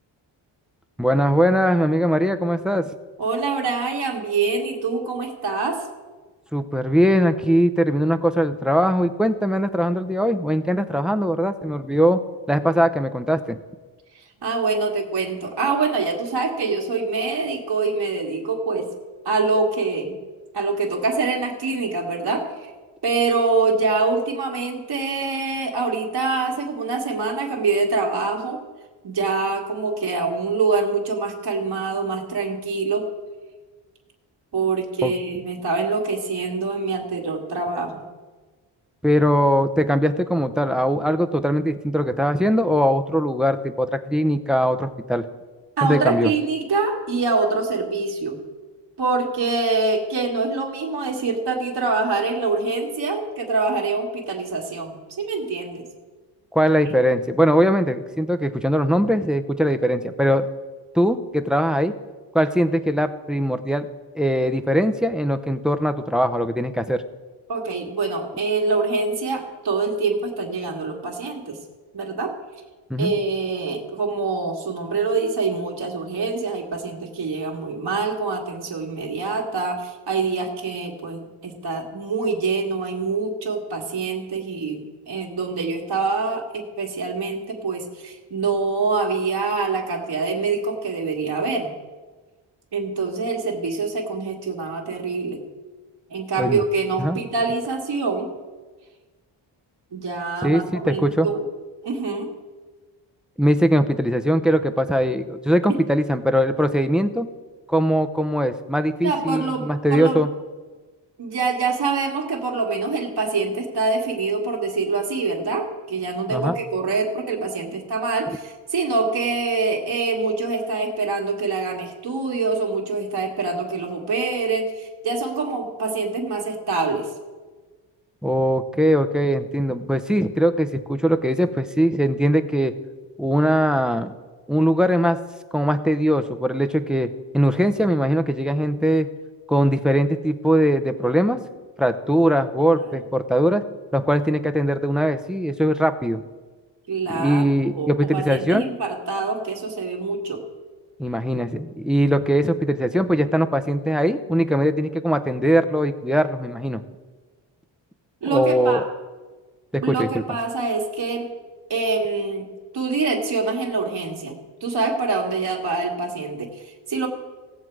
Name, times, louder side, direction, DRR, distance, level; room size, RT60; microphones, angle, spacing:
voice 1, 1.0-2.9 6.5-12.2 12.5-13.6 35.0-35.1 39.0-45.3 45.8-46.3 56.5-60.5 60.9-61.9 62.3-63.9 64.1-67.0 72.9-73.1 96.4-96.6 97.0-97.2 100.4-101.3 103.4-107.3 107.7-110.3 116.3-116.5 128.2-132.7 133.2-134.1 134.5-135.2 135.5-139.1 139.5-141.4 141.8-143.6 143.9-146.2 147.1-148.7 151.0-156.8 158.3-158.8 159.7-160.1, equal, ahead, 9 dB, 0.6 m, -21 dB
voice 2, 3.2-5.9 14.1-18.9 19.3-20.1 20.5-22.7 23.0-28.6 29.0-33.1 34.5-38.1 45.8-48.4 49.0-55.8 67.5-71.6 71.9-72.3 73.0-91.7 92.7-95.4 96.1-98.3 99.9-101.5 101.8-102.3 105.7-105.8 109.0-110.2 111.2-127.1 142.6-143.0 146.9-150.4 158.2-158.8 159.8-161.3 161.7-162.4 162.7-167.1, right 4 dB, 55° right, -1 dB, 1.9 m, -25 dB
17.5 x 7.5 x 4.7 m, 1.3 s
cardioid pair, 105°, 47 cm